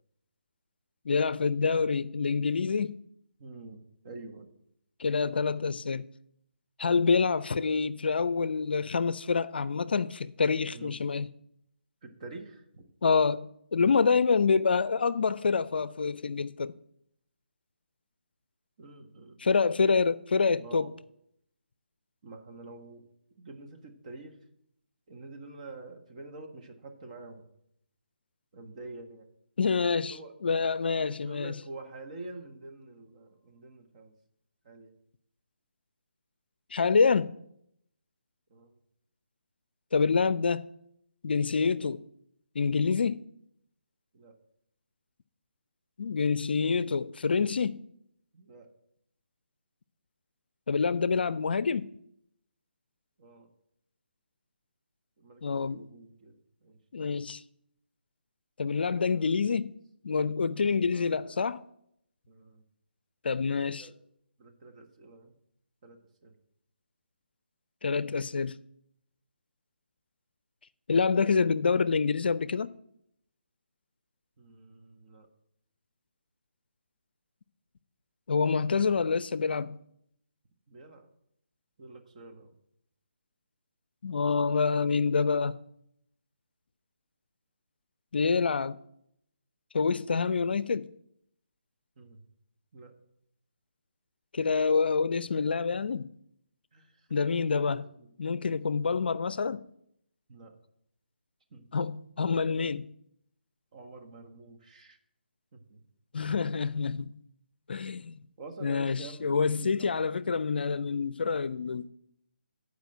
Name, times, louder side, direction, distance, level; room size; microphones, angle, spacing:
voice 1, 1.1-3.0 5.0-6.1 6.8-11.3 13.0-16.7 19.4-20.9 29.6-31.6 36.7-37.3 39.9-40.7 41.2-42.0 42.6-43.2 46.0-47.8 50.7-51.9 55.4-55.9 56.9-57.4 58.6-59.7 60.0-61.6 63.2-63.9 67.8-68.6 70.9-72.7 78.3-79.8 84.0-85.6 88.1-88.8 89.7-90.9 94.3-96.1 97.1-97.9 98.2-99.6 101.7-102.9 106.1-107.1 107.7-108.2 108.6-111.9, left 5 dB, 65° left, 0.4 m, -27 dB
voice 2, 3.4-4.5 10.7-11.0 12.0-12.8 18.8-19.7 20.6-20.9 22.2-23.0 23.4-24.4 25.1-27.5 28.5-29.3 29.8-30.3 31.0-34.1 34.6-34.9 38.5-38.8 44.1-44.4 48.3-48.7 53.2-53.5 55.2-56.8 58.9-59.4 60.4-61.4 62.3-62.6 63.5-63.9 64.4-65.3 65.8-66.3 74.4-75.3 80.7-81.1 81.8-82.5 92.0-92.2 92.7-92.9 94.8-94.9 96.7-97.1 97.5-98.1 100.3-100.5 101.5-101.7 103.7-105.0 105.5-105.8 108.4-109.9, right 3 dB, 40° right, 1.5 m, -47 dB
10.5 x 5.1 x 7.9 m
figure-of-eight pair, 155°, 6 cm